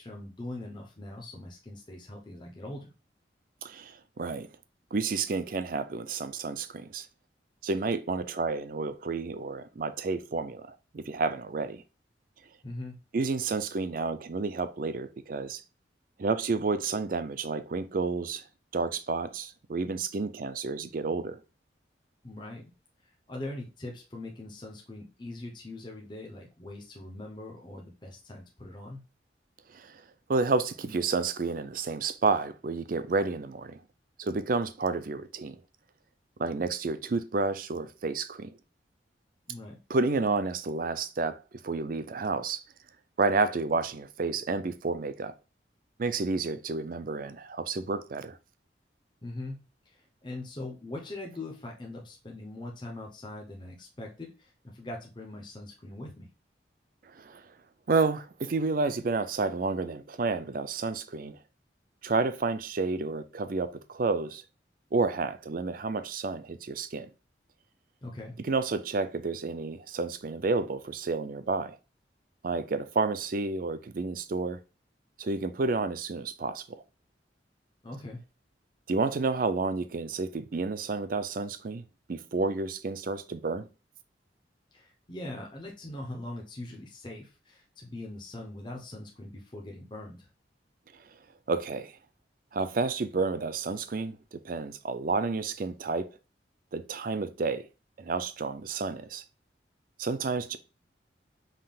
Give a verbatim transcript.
sure I'm doing enough now so my skin stays healthy as I get older. Right. Greasy skin can happen with some sunscreens. So you might want to try an oil-free or matte formula if you haven't already. Hmm. Using sunscreen now can really help later because it helps you avoid sun damage like wrinkles, dark spots, or even skin cancer as you get older. Right. Are there any tips for making sunscreen easier to use every day, like ways to remember or the best time to put it on? Well, it helps to keep your sunscreen in the same spot where you get ready in the morning, so it becomes part of your routine, like next to your toothbrush or face cream. Right. Putting it on as the last step before you leave the house, right after you're washing your face and before makeup, makes it easier to remember and helps it work better. Hmm. And so, what should I do if I end up spending more time outside than I expected and forgot to bring my sunscreen with me? Well, if you realize you've been outside longer than planned without sunscreen, try to find shade or cover you up with clothes or a hat to limit how much sun hits your skin. Okay. You can also check if there's any sunscreen available for sale nearby, like at a pharmacy or a convenience store, so you can put it on as soon as possible. Okay. Do you want to know how long you can safely be in the sun without sunscreen before your skin starts to burn? Yeah, I'd like to know how long it's usually safe to be in the sun without sunscreen before getting burned. Okay, how fast you burn without sunscreen depends a lot on your skin type, the time of day, and how strong the sun is. Sometimes, j-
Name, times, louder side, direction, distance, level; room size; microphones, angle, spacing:
voice 1, 0.0-2.9 12.6-13.0 22.2-22.7 23.3-29.1 39.5-39.8 49.2-56.3 68.0-68.4 77.8-78.2 84.7-90.3, left 2 dB, 25° left, 0.8 m, -42 dB
voice 2, 3.6-4.5 4.9-7.1 7.6-11.8 13.1-15.6 16.2-18.4 18.7-21.4 29.7-30.0 30.3-33.8 34.2-35.6 36.4-38.5 39.9-42.6 43.2-45.3 46.0-48.4 57.1-57.5 57.9-61.4 62.0-64.4 64.9-67.1 68.4-71.8 72.4-74.6 75.2-76.8 78.9-81.8 82.1-83.7 91.5-92.0 92.5-96.1 96.7-97.7 98.0-99.2 100.0-100.6, right 3 dB, 50° right, 0.5 m, -30 dB
5.5 x 3.7 x 2.4 m
head